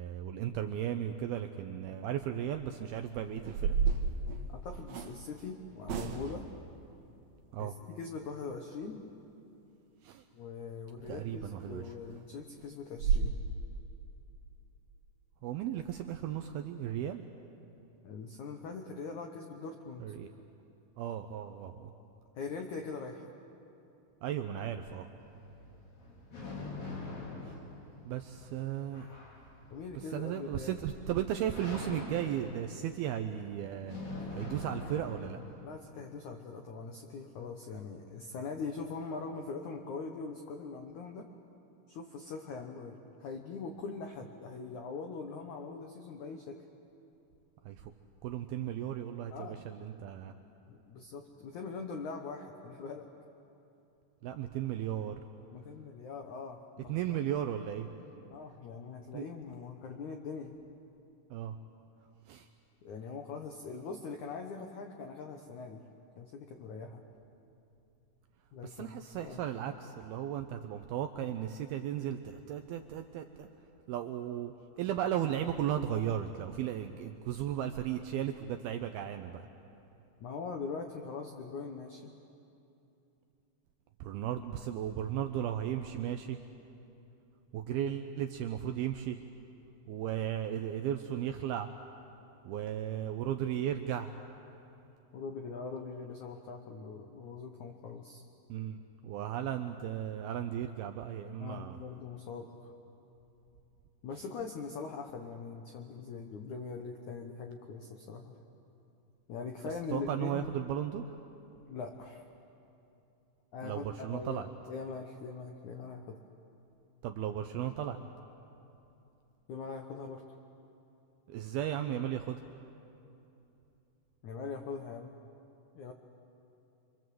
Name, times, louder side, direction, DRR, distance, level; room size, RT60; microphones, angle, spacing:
voice 1, 0.0-3.7 7.5-7.8 10.0-10.2 11.1-11.8 15.4-17.2 20.0-20.3 21.0-21.9 24.2-25.1 28.1-29.2 30.1-34.0 34.3-35.4 47.7-47.9 48.2-50.3 54.2-55.2 56.9-57.9 59.1-59.2 61.3-61.6 62.3-62.5 68.6-73.5 73.9-79.5 84.0-86.4 87.5-89.2 89.9-91.7 92.5-94.1 98.5-101.8 109.9-111.1 113.6-114.5 117.0-118.0 121.3-122.4, right 10 dB, 80° right, 6 dB, 2.2 m, -35 dB
sound 1, 2.6-2.9 3.4-5.2 5.9-6.5 11.0-11.2 11.6-11.7 12.1-12.2 12.6-12.7 13.0-13.3, right 6 dB, 60° right, 3.0 m, -31 dB
voice 2, 4.5-6.4 7.6-9.0 10.3-13.4 18.0-20.0 22.4-23.3 29.7-30.8 35.6-41.3 41.9-46.6 49.3-49.6 50.7-53.1 55.5-57.2 58.3-60.5 62.8-65.8 66.2-67.0 68.5-69.4 80.2-82.1 87.8-88.0 95.1-98.2 101.4-102.7 104.0-108.3 109.3-110.5 111.7-112.3 113.5-116.2 119.5-120.2 124.2-125.1 125.7-125.9, left 4 dB, 80° left, 4 dB, 1.7 m, -42 dB
sound 2, 25.2-35.6, left 2 dB, 55° left, 5.7 m, -45 dB
27.5 x 24.5 x 7.8 m, 2.8 s
omnidirectional pair, 5.2 m